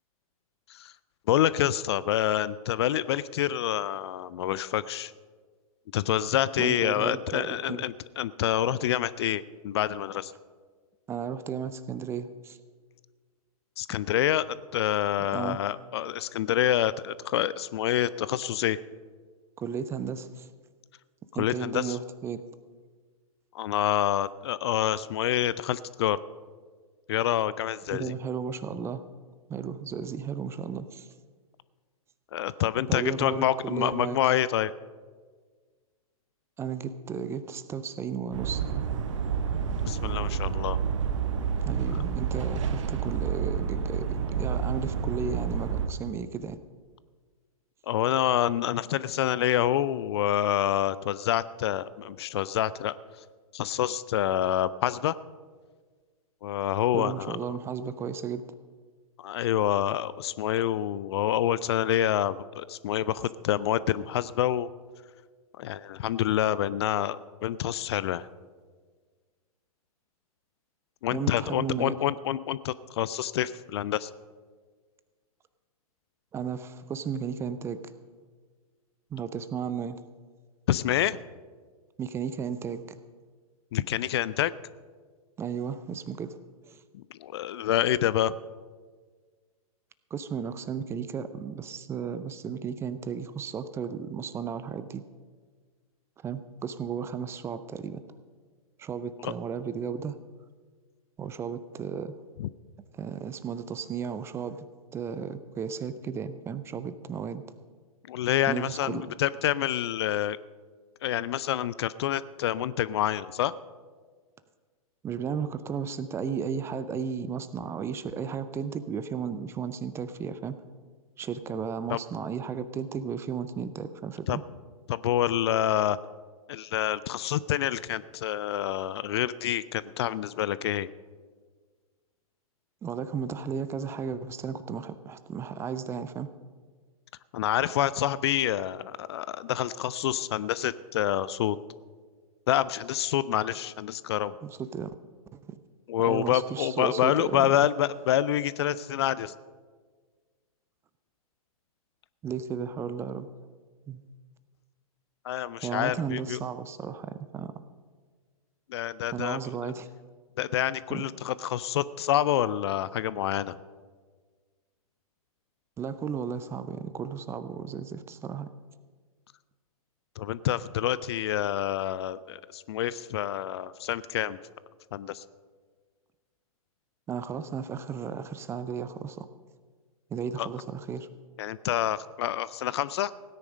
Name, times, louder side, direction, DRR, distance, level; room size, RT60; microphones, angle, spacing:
voice 1, 1.3-5.1 5.9-10.3 13.8-18.8 21.4-22.0 23.5-26.2 27.1-28.1 32.3-34.7 39.8-40.8 47.9-52.9 53.5-55.2 56.4-57.4 59.2-64.7 65.6-68.3 71.0-74.1 80.7-81.2 83.7-84.5 86.9-88.4 99.2-99.3 102.4-102.5 108.1-110.4 111.0-113.5 121.9-122.0 124.3-124.4 124.9-126.0 126.5-130.9 137.3-141.6 142.5-144.4 145.9-149.3 155.2-156.4 158.7-159.4 160.4-163.5 170.2-174.4 174.9-175.2 180.4-180.5 181.4-183.1, left 12 dB, 45° left, 18 dB, 0.4 m, -27 dB
voice 2, 6.6-7.8 11.1-12.6 15.3-15.6 19.6-20.5 21.3-22.4 27.9-29.1 29.5-31.1 32.9-34.2 36.6-38.8 41.6-46.6 56.9-58.5 71.1-71.9 76.3-77.8 79.1-80.0 82.0-83.0 85.4-86.4 86.7-86.8 90.1-95.0 96.2-98.0 98.8-100.1 101.2-102.1 102.9-104.6 104.9-107.4 108.5-109.1 115.0-120.6 121.2-124.4 132.8-136.3 144.4-144.9 145.3-145.6 146.1-147.5 152.2-153.3 153.9-154.0 155.6-157.5 159.1-159.9 160.9-161.1 165.8-168.5 177.1-179.3 180.1-181.1, right 7 dB, 15° right, 13 dB, 0.5 m, -34 dB
sound 1, 38.3-45.9, right 7 dB, 55° right, 1.0 m, -29 dB
16.5 x 9.7 x 5.3 m, 1.5 s
figure-of-eight pair, 110°, 19 cm